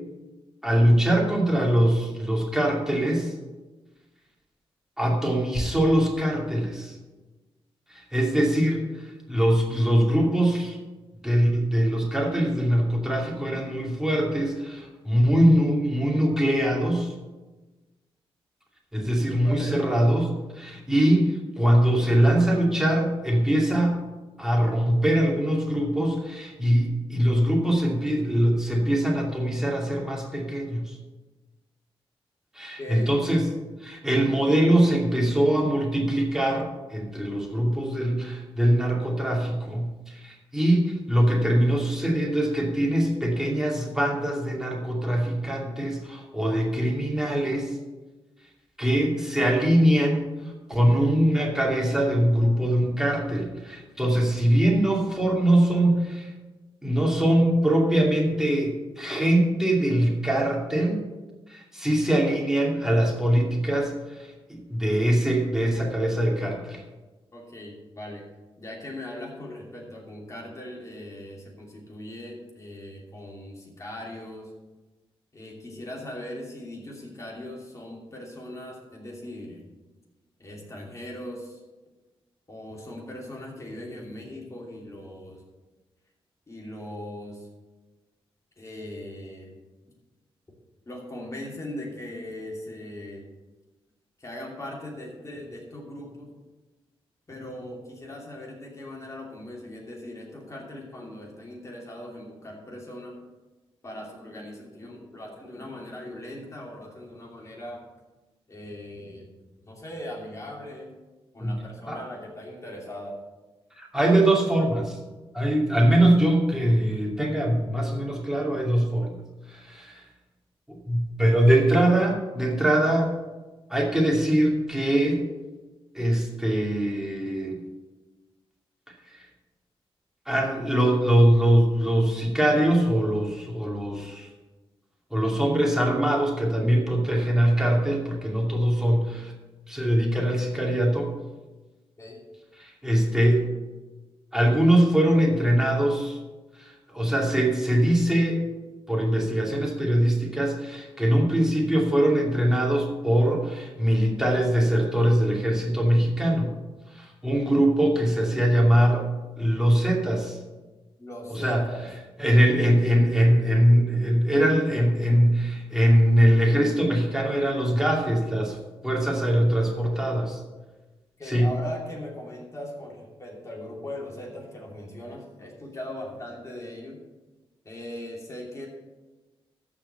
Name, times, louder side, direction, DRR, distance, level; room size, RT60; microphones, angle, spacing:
voice 1, 0.6-3.3 5.0-7.0 7.9-10.8 11.2-17.1 18.9-20.3 20.5-24.0 24.4-31.0 32.5-33.4 33.8-47.8 48.8-50.2 50.7-56.3 56.8-61.0 61.5-66.8 111.4-111.5 111.9-112.0 113.8-115.0 115.3-119.1 119.5-120.0 120.7-123.1 123.7-125.2 125.9-127.6 130.3-134.3 135.1-139.3 139.7-141.1 142.6-143.4 144.3-146.2 146.6-148.4 148.9-156.5 156.9-159.1 159.4-160.4 161.3-161.6 162.2-168.6 168.8-170.4 171.2-171.5, right 1 dB, 5° right, -1 dB, 2.6 m, -22 dB
voice 2, 19.4-19.8 32.8-33.2 67.3-68.2 68.6-74.5 75.3-79.7 80.4-81.6 82.5-85.4 86.5-87.5 88.6-89.6 90.9-93.2 94.2-96.3 97.3-103.1 103.8-107.8 108.5-109.3 109.7-110.9 111.3-113.1 142.0-142.2 161.0-161.9 171.2-177.0 177.6-178.7, left 1 dB, 30° left, -2 dB, 2.9 m, -39 dB
14.0 x 5.0 x 6.8 m, 1.2 s
cardioid pair, 95°, 10 cm